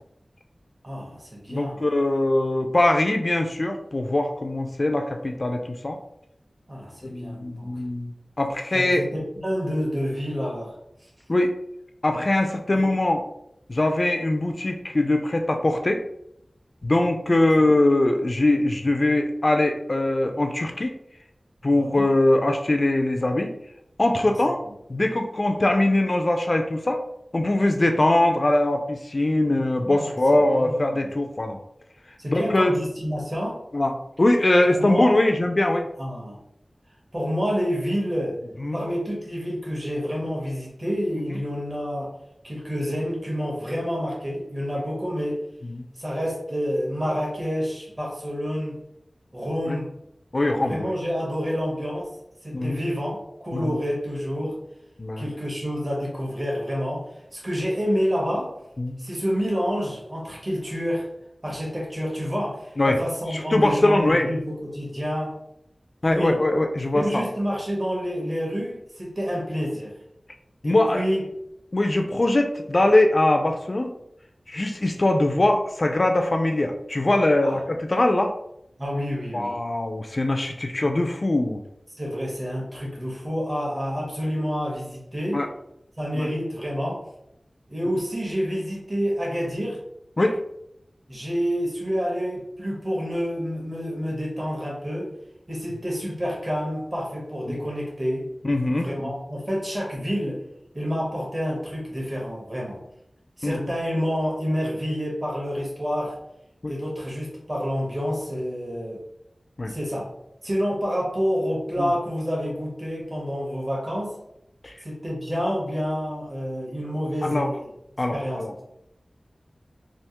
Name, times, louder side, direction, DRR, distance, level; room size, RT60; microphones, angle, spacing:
voice 1, 0.8-1.8 6.7-7.7 8.7-10.7 12.7-12.9 21.7-22.1 24.2-24.7 29.8-31.1 32.2-33.6 34.7-35.2 36.0-36.3 37.1-38.4 38.7-42.1 42.4-45.4 46.0-48.7 49.3-49.9 50.6-52.1 52.4-54.5 55.2-57.0 57.3-58.5 59.0-61.1 61.4-65.3 66.1-66.4 66.9-69.9 70.6-71.2 77.4-77.6 78.8-79.6 81.9-85.4 86.0-87.0 87.7-89.8 91.1-95.1 95.5-98.3 98.7-100.4 100.7-102.8 103.4-106.2 106.7-109.0 109.7-110.1 110.4-114.2 114.8-117.7 118.1-118.4, equal, 30° right, -4 dB, 1.3 m, -28 dB
voice 2, 1.5-6.0 7.0-9.0 11.3-11.5 12.0-13.2 13.7-16.0 16.8-20.9 21.6-23.5 24.0-24.6 24.9-27.0 27.3-31.6 32.3-32.7 33.7-33.9 34.2-35.9 38.6-38.8 41.3-41.4 45.6-45.9 49.7-49.8 50.3-50.9 52.5-52.8 53.5-53.8 55.0-55.3 58.8-59.0 62.8-63.0 63.3-64.3 66.0-67.2 70.6-71.0 71.7-73.9 74.5-78.3 79.3-81.6 85.3-85.5 86.1-86.3 90.2-90.4 97.5-97.6 98.4-99.1 103.4-103.7 106.6-106.7 109.6-109.7 111.8-111.9 114.6-114.7 117.2-117.5 118.0-118.7, left 1 dB, 50° left, 4 dB, 0.4 m, -22 dB
3.4 x 2.5 x 2.9 m, 0.78 s
wide cardioid pair, 55°, 0 cm